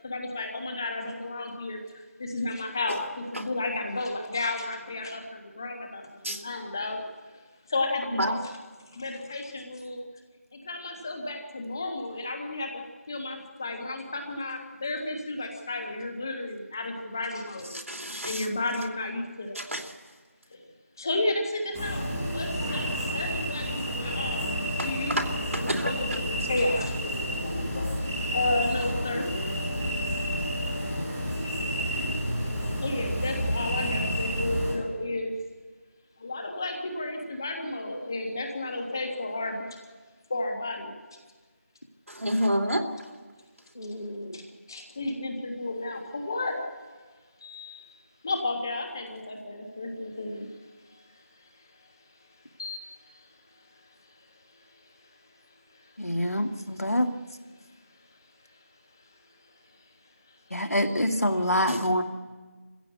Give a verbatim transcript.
Because I was like, oh my God, I don't belong here. This is not my house. This is who I gotta go. Like, down, right there, I got something wrong. I got something wrong, dog. So I had to do meditation rule and calm myself back to normal. And I really had to feel my, like, when I was talking to my therapist, she was like, Skylar, you're literally out of survival mode. And your body is not used to it. So yeah, that's it. That's how Uh, no, sir. Okay, that's all I got to say is a lot of black people are in survival mode, and that's not okay for our for our body. Uh-huh. Mm. Please enter into account for what? No fault, yeah, I can't do that. Yeah, that's. Yeah, it, it's a lot going on.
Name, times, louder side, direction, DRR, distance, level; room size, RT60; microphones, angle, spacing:
voice 1, 0.0-7.0 7.7-8.3 8.9-10.0 10.5-19.6 20.5-20.6 21.0-24.5 24.8-25.2 25.5-28.0 28.3-29.3 32.8-35.3 36.2-39.6 40.3-40.9 44.3-44.4 44.7-46.6 47.4-47.8 48.2-50.5 50.8-51.8 52.6-54.9 55.7-55.9 56.4-56.5 58.5-58.6 60.3-60.4 60.9-61.1, left 2 dB, 15° left, 3 dB, 1.3 m, -33 dB
voice 2, 17.7-18.5 19.5-19.9 24.8-25.3 25.5-25.9 42.1-42.8 61.7-61.8, equal, 70° right, 3 dB, 2.9 m, -29 dB
sound 1, 21.7-34.7, equal, 5° right, 1.0 m, -30 dB
voice 3, 43.8-44.4 56.0-57.1 60.5-62.0, equal, 80° left, 7 dB, 1.9 m, -26 dB
25.0 x 15.5 x 8.4 m, 1.4 s
figure-of-eight pair, 170°, 8 cm